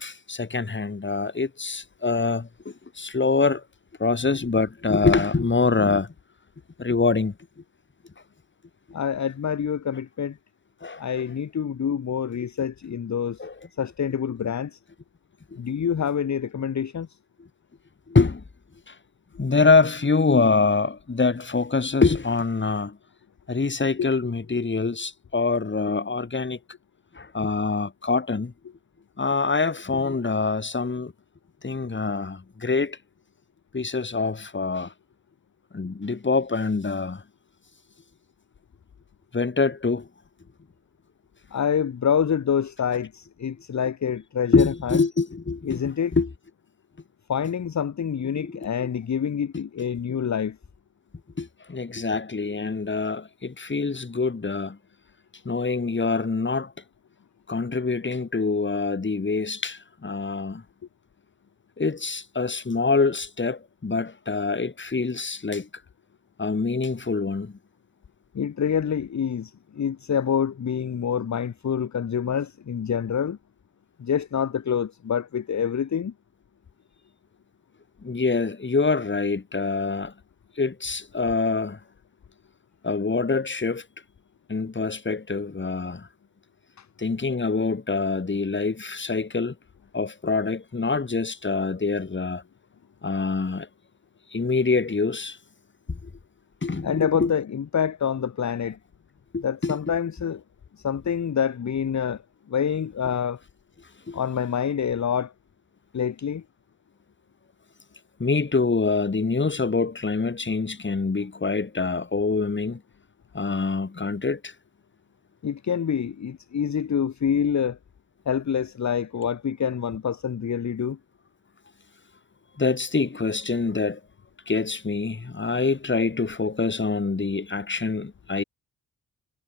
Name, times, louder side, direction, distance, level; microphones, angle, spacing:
voice 1, 0.0-3.6 4.0-6.1 6.8-7.3 10.8-11.0 13.4-13.5 18.1-18.4 18.9-19.0 19.3-23.0 23.5-26.6 27.1-28.5 29.2-31.1 31.6-33.0 33.7-34.9 35.7-37.2 39.3-40.1 44.5-46.3 48.3-48.6 51.4-54.8 55.5-56.7 57.5-60.6 61.8-65.7 66.4-67.5 78.0-80.1 80.6-81.8 82.8-83.8 84.5-86.1 87.0-89.6 89.9-92.4 93.0-93.7 94.3-95.4 95.9-96.1 96.6-97.3 99.3-99.9 104.1-104.2 108.2-112.8 113.3-114.5 122.6-124.0 124.5-128.4, left 4 dB, 25° left, 2.2 m, -25 dB
voice 2, 8.9-10.4 11.0-13.4 13.8-14.8 15.6-17.2 24.0-24.1 41.5-45.0 45.6-46.1 47.3-50.6 68.3-73.4 74.0-76.1 86.8-86.9 96.8-98.8 99.4-100.4 100.8-102.2 102.5-103.4 104.1-105.3 105.9-106.4 115.4-117.8 118.3-121.0, left 8 dB, 45° left, 1.1 m, -26 dB
supercardioid pair, 55°, 41 cm